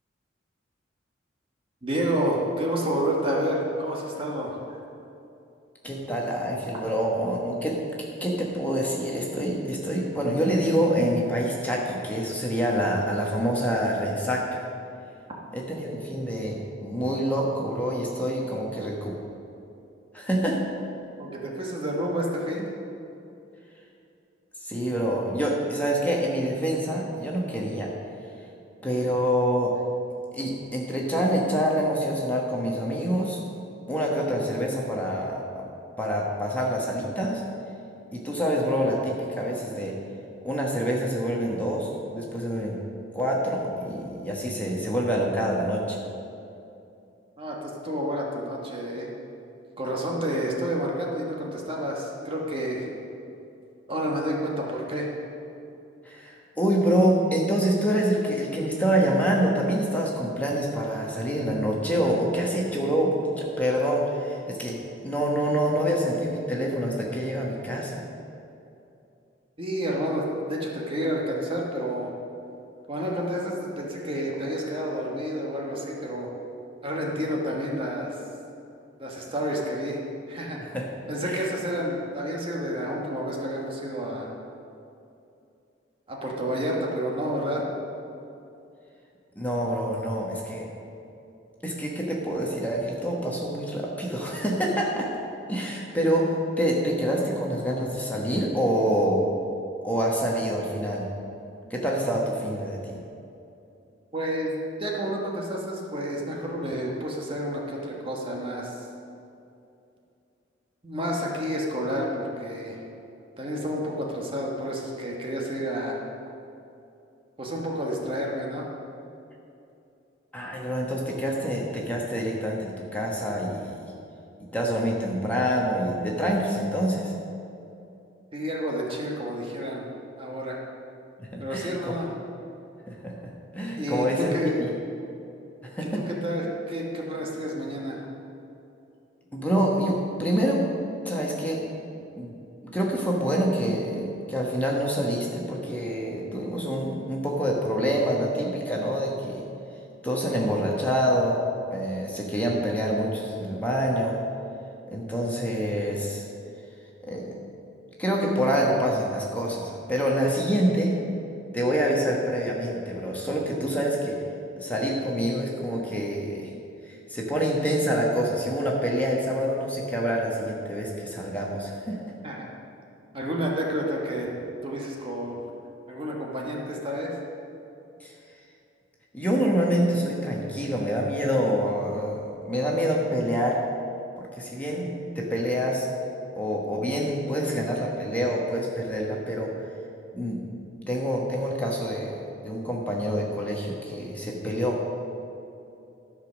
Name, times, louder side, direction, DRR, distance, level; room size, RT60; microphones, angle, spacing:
voice 1, 1.8-4.8 21.2-22.7 47.4-49.1 49.8-52.9 53.9-55.1 69.6-72.1 72.9-76.3 76.8-78.2 79.0-80.0 80.3-80.6 81.1-84.3 86.1-87.6 104.1-104.5 104.8-108.8 110.8-112.8 113.4-116.0 117.4-118.7 128.3-129.9 130.2-130.6 131.4-132.1 133.8-134.7 135.8-138.0 172.2-172.5 173.1-174.3 174.6-175.4 175.9-177.2, equal, 30° right, -1 dB, 1.3 m, -29 dB
voice 2, 5.8-7.7 8.2-14.6 15.5-19.1 20.1-20.6 24.6-27.9 28.8-29.7 30.3-33.4 33.9-35.7 36.0-37.4 38.1-39.9 40.4-42.7 43.1-46.0 56.0-68.0 80.7-80.9 81.2-81.4 89.4-90.7 91.6-95.1 95.5-99.2 99.8-101.1 101.7-103.0 120.3-123.9 124.5-127.1 131.2-131.7 132.9-133.1 133.5-134.3 134.6-134.7 135.6-136.0 139.3-140.6 141.0-141.6 142.1-142.3 142.6-149.4 150.0-151.4 151.7-154.2 154.9-156.2 157.0-157.3 158.0-160.9 161.5-164.1 164.6-166.5 166.9-172.0 178.0-178.1 179.1-183.6 184.2-184.9 185.1-185.9 186.3-189.5 190.1-190.4 190.9-194.8, equal, 10° left, -2 dB, 1.2 m, -26 dB
13.0 x 5.1 x 6.3 m, 2.7 s
head